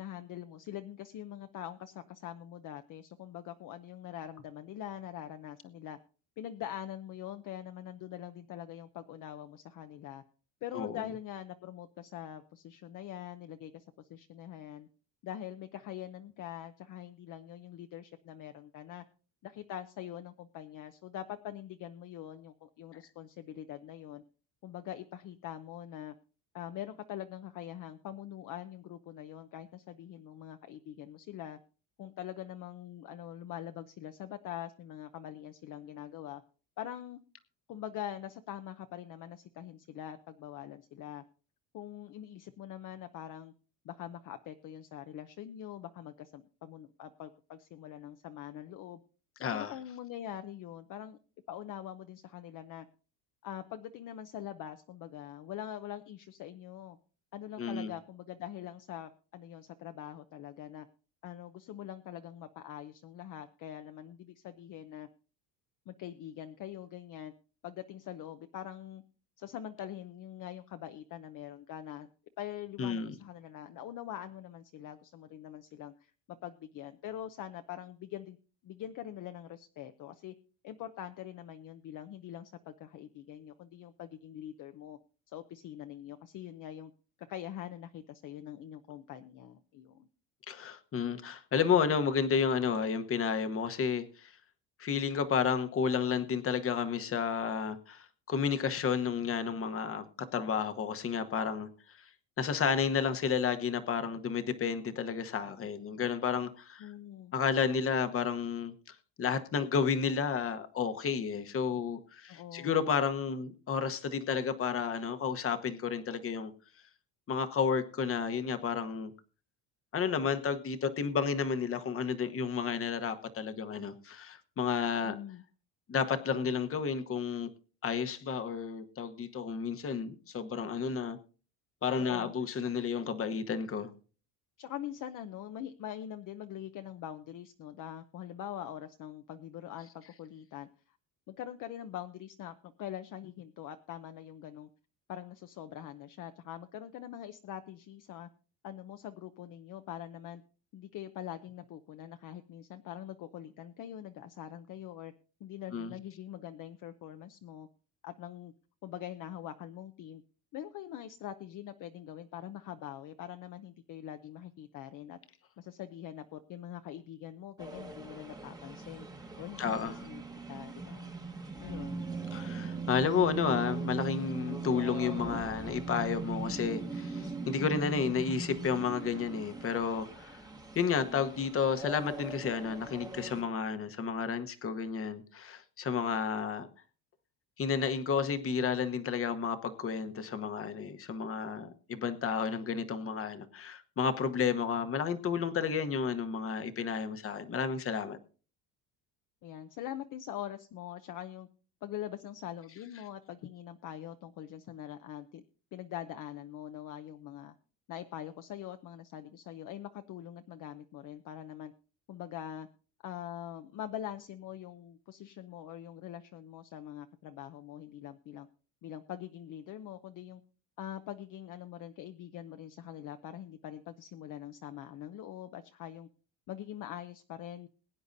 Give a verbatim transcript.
na-handle mo, sila din kasi yung mga taong kasa kasama mo dati. So kumbaga kung ano yung nararamdaman nila, nararanasan nila, pinagdaanan mo yun kaya naman nandun na lang din talaga yung pag-unawa mo sa kanila. Pero Oo. dahil nga na-promote ka sa posisyon na 'yan, nilagay ka sa posisyon na 'yan, dahil may kakayanan ka, tsaka hindi lang yun yung leadership na meron ka na nakita sa'yo ng kumpanya. So dapat panindigan mo yun, yung, yung responsibilidad na yun. Kumbaga ipakita mo na ah, meron ka talagang kakayahang pamunuan yung grupo na yon kahit na sabihin mong mga kaibigan mo sila. Kung talaga namang ano, lumalabag sila sa batas, may mga kamalian silang ginagawa, parang kumbaga nasa tama ka pa rin naman na sitahin sila at pagbawalan sila. Kung iniisip mo naman na parang baka makaapekto yun sa relasyon niyo, baka magkasam pamunu ah, pag pagsimula ng sama ng loob. Siguro Oo. kung mangyayari yun, parang ipaunawa mo din sa kanila na Ah, pagdating naman sa labas kumbaga wala walang issue sa inyo. Ano lang talaga Mm. kumbaga dahil lang sa ano yon sa trabaho talaga na ano gusto mo lang talagang mapaayos yung lahat kaya naman hindi ibig sabihin na magkaibigan kayo ganyan. Pagdating sa loob, eh, parang sasamantalahin yun nga yung kabaitan na meron ka na ipaliliwanag mo Mm. sa kanila na naunawaan mo naman sila, gusto mo rin naman silang mapagbigyan. Pero sana parang bigyan din bigyan ka rin nila ng respeto kasi importante rin naman yun bilang hindi lang sa pagkakaibigan niyo kundi yung pagiging leader mo sa opisina ninyo kasi yun nga yung kakayahan na nakita sa'yo ng inyong kumpanya, ayun. Hmm. Alam mo ano, maganda yung ano, ah, yung pinayo mo kasi feeling ko parang kulang lang din talaga kami sa komunikasyon nung nga nung mga katrabaho ko kasi nga parang nasasanay na lang sila lagi na parang dumedepende talaga sa akin, yung gano'n. Parang Hmm, akala nila parang lahat ng gawin nila okey, eh. So, siguro oo. parang oras na din talaga para ano, kausapin ko rin talaga yung mga ka-work ko na yun nga parang ano naman, tawag dito, timbangin naman nila kung ano din yung mga nararapat talagang ano, mga Hmm, dapat lang nilang gawin kung ayos ba or tawag dito, kung minsan sobrang ano na, parang oo. naaabuso na nila yung kabaitan ko. Tsaka minsan ano, mahi mainam din maglagay ka ng boundaries 'no, na kung halimbawa oras ng pagbibiruan, pagkukulitan, magkaroon ka rin ng boundaries na kung kailan siya hihinto at tama na yung gano'ng parang nasosobrahan na siya. Tsaka magkaroon ka ng mga strategy sa ano mo, sa grupo ninyo para naman hindi kayo palaging napupunan na kahit minsan parang nagkukulitan kayo, nag-aasaran kayo or hindi na Hmm. nagiging maganda yung performance mo at ng kumbaga hinahawakan mong team, meron kayong mga strategy na puwedeng gawin para makabawi, para naman hindi kayo laging makikita rin at masasabihan na porke mga kaibigan mo ganyan, hindi mo na napapansin or hindi Oo. nagsisisi ka, 'di ba? Ayun. Alam mo ano, ah, malaking tulong yung mga naipayo mo kasi hindi ko rin ano, eh, naisip yung mga ganyan, eh. Pero yun nga, tawag dito, salamat din kasi ano, nakinig ka sa mga ano, sa mga rants ko, ganyan. Sa mga hinanaing ko kasi bihira lang din talaga akong makapagkuwento sa mga ano, eh, sa mga ibang tao ng ganitong mga ano, mga problema ko. Malaking tulong talaga yan yung ano, mga ipinayo mo sa'kin. Maraming salamat. Ayan, salamat din sa oras mo at saka yung paglalabas ng saloobin mo at paghingi ng payo tungkol diyan sa nara ah, di pinagdadaanan mo. Nawa yung mga naipayo ko sa'yo at mga nasabi ko sa'yo ay makatulong at magamit mo rin para naman kumbaga, ah, mabalanse mo yung posisyon mo or yung relasyon mo sa mga katrabaho mo. Hindi lang bilang bilang pagiging leader mo kundi yung, ah, pagiging ano mo rin, kaibigan mo rin sa kanila para hindi pa rin pagsisimula ng samaan ng loob at saka yung magiging maayos pa rin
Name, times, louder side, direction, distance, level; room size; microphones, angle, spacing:
voice 1, 0.0-6.0 6.4-10.2 10.6-14.9 15.2-19.0 19.4-24.2 24.6-26.1 26.5-31.6 32.0-36.4 36.8-37.2 37.7-41.2 41.7-43.5 43.8-49.0 49.4-51.2 51.5-52.9 53.4-57.0 57.3-60.9 61.2-65.1 65.9-67.3 67.6-69.0 69.4-72.1 72.4-78.4 78.6-80.3 80.6-85.0 85.3-86.9 87.2-90.1 106.8-107.3 112.3-112.8 125.0-125.4 132.0-132.3 132.7-132.8 134.6-140.7 141.3-144.7 145.1-148.3 148.6-150.4 150.7-155.1 155.4-157.7 158.0-158.5 158.8-160.2 160.5-165.2 165.6-169.1 169.4-170.2 170.5-171.2 171.6-172.1 199.4-201.5 201.8-205.4 205.7-207.5 207.9-211.7 212.1-212.7 213.0-218.5 218.8-220.4 220.8-226.1 226.5-227.7, left 11 dB, 45° left, 0.7 m, -43 dB
voice 2, 49.4-49.7 57.6-57.9 72.8-73.1 90.5-94.3 94.8-102.1 102.4-106.9 107.3-116.5 117.3-119.1 119.9-125.1 125.9-127.5 127.8-131.2 131.8-133.9 155.7-155.9 169.6-169.9 172.3-180.4 180.7-186.7 187.6-198.2, left 6 dB, 30° left, 1.1 m, -31 dB
sound 1, 167.6-183.4, right 4 dB, 10° right, 1.2 m, -40 dB
21.5 x 9.6 x 2.7 m
cardioid pair, 155°, 44 cm